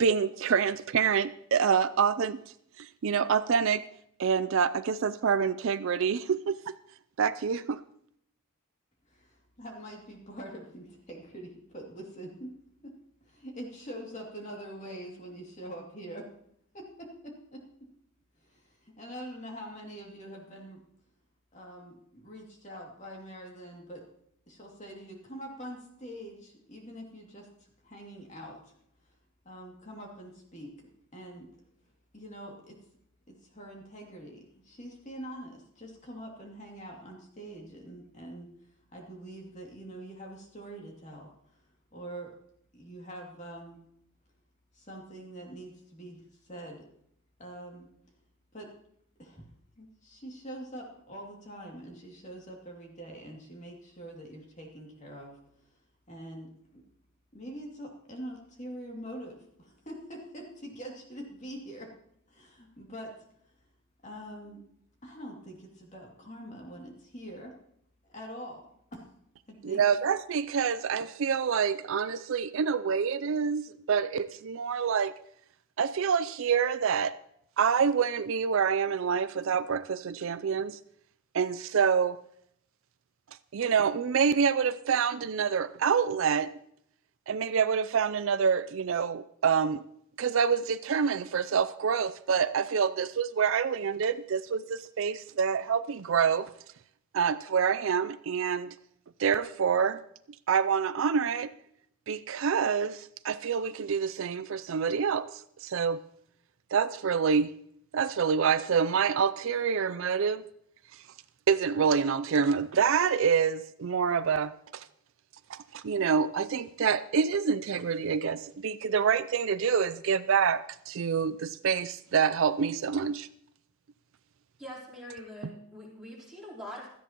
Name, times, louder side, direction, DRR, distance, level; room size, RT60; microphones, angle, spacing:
voice 1, 0.0-2.4 2.8-3.9 4.2-6.7 7.2-7.8 69.6-75.1 75.8-77.2 77.6-80.8 81.3-82.2 83.5-86.5 87.3-89.8 90.2-96.5 97.1-98.8 99.2-100.0 100.5-101.5 102.1-106.0 106.7-107.5 107.9-110.4 111.5-114.8 115.5-123.3, right 6 dB, 60° right, 14 dB, 0.4 m, -27 dB
voice 2, 9.1-12.5 12.8-12.9 13.2-16.3 16.7-17.6 18.4-20.8 21.5-24.0 24.5-27.5 27.8-28.7 29.4-31.5 32.1-32.8 33.3-38.5 38.9-41.3 41.9-42.3 42.7-43.8 44.7-46.9 47.4-47.9 48.5-48.7 49.2-49.4 49.8-55.4 56.1-56.8 57.3-61.9 62.3-63.1 64.0-64.6 65.0-67.5 68.1-68.6 68.9-69.1 69.5-69.9, right 1 dB, 35° left, -1 dB, 2.5 m, -44 dB
voice 3, 124.6-126.9, equal, ahead, -5 dB, 3.6 m, -43 dB
16.5 x 13.0 x 3.0 m, 0.71 s
head